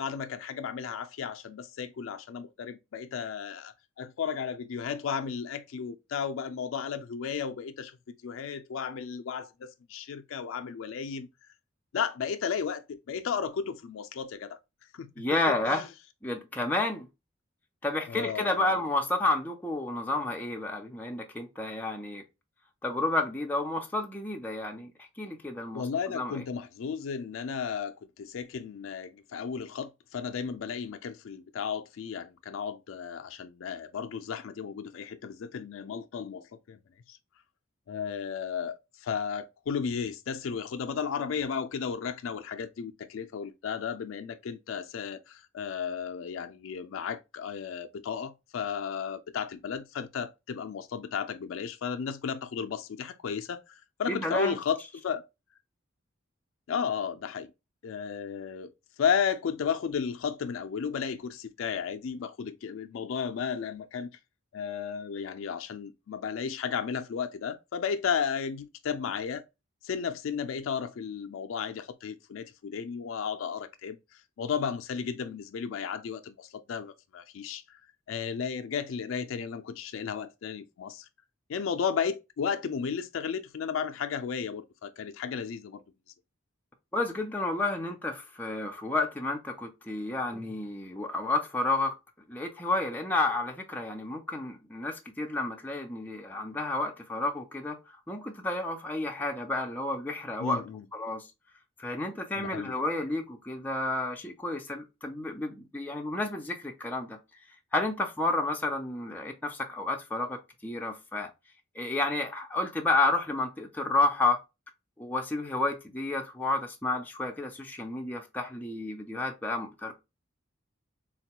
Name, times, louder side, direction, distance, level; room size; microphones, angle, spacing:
voice 1, 0.0-11.3 11.9-14.6 14.9-15.1 15.7-15.9 18.1-18.8 25.7-36.8 37.1-37.2 37.9-55.2 56.7-57.5 57.8-58.7 59.0-64.1 64.5-69.4 69.8-74.0 74.4-77.8 78.1-81.1 81.5-85.8 100.4-100.8 102.4-102.8, left 6 dB, 75° left, 0.4 m, -34 dB
voice 2, 15.2-15.9 16.2-17.1 17.8-22.2 22.8-26.4 54.1-54.6 86.9-92.0 92.3-100.6 100.9-101.3 101.8-107.2 107.7-111.3 111.7-114.4 115.0-119.9, left 2 dB, 10° left, 0.5 m, -31 dB
3.9 x 2.2 x 2.8 m
head